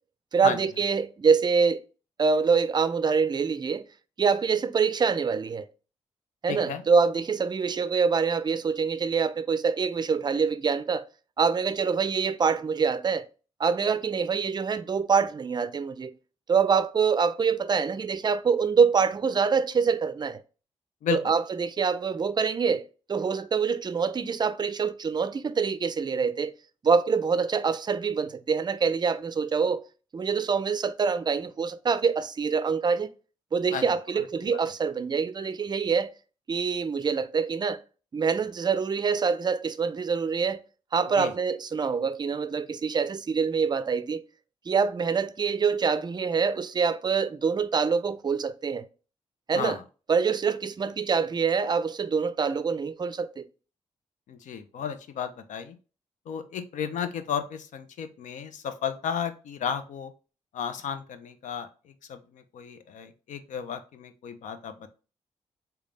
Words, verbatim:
फिर आप हाँ जी। देखिए जैसे अ, मतलब एक आम उदाहरण ले लीजिए कि आपकी जैसे परीक्षा आने वाली है, है ना? ठीक है। तो आप देखिए सभी विषयों के बारे में आप ये सोचेंगे चलिए आपने कोई सा एक विषय उठा लिया विज्ञान का, आपने कहा चलो भाई ये, ये पाठ मुझे आता है। आपने कहा कि नहीं भाई ये जो है दो पाठ नहीं आते मुझे। तो अब आपको आपको ये पता है ना कि देखिए आपको उन दो पाठों को ज़्यादा अच्छे से करना है। तो बिल्कुल। आप तो देखिए आप वो करेंगे, तो हो सकता है वो जो चुनौती जिस आप परीक्षा को चुनौती के तरीके से ले रहे थे, वो आपके लिए बहुत अच्छा अवसर भी बन सकते हैं ना। कह लीजिए आपने सोचा हो कि मुझे तो सौ में से सत्तर अंक आएँगे, हो सकता है आपके अस्सी र अंक आ जाए। वो देखिए अरे आपके लिए वाह! खुद ही बढ़िया। अवसर बन जाएगी। तो देखिए यही है कि मुझे लगता है कि ना मेहनत ज़रूरी है, साथ ही साथ किस्मत भी ज़रूरी है। हाँ, पर जी। आपने सुना होगा कि ना मतलब किसी शायद से सीरियल में ये बात आई थी कि आप मेहनत की जो चाबी है, उससे आप दोनों तालों को खोल सकते हैं। है ना? हाँ। पर जो सिर्फ़ किस्मत की चाबी है, आप उससे दोनों तालों को नहीं खोल सकते। जी, बहुत अच्छी बात बताई। तो एक प्रेरणा के तौर पे संक्षेप में सफलता की राह को आसान करने का एक शब्द में कोई अ, एक वाक्य में कोई बात आप बत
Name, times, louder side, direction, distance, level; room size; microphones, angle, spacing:
voice 1, 0.3-1.8 2.2-3.8 4.2-5.7 6.4-11.0 11.4-13.3 13.6-16.1 16.5-20.4 21.1-26.5 26.8-29.8 30.1-33.1 33.5-36.1 36.5-37.8 38.1-40.6 40.9-44.2 44.7-48.9 49.5-49.8 50.1-53.5, right 5 dB, 35° right, 0.4 m, -25 dB
voice 2, 6.5-6.8 21.0-21.3 33.7-33.9 34.2-34.3 41.2-41.3 49.5-49.8 54.3-55.8 56.3-60.1 60.5-64.9, left 7 dB, 80° left, 0.5 m, -33 dB
3.7 x 2.3 x 3.3 m
supercardioid pair, 50°, 13 cm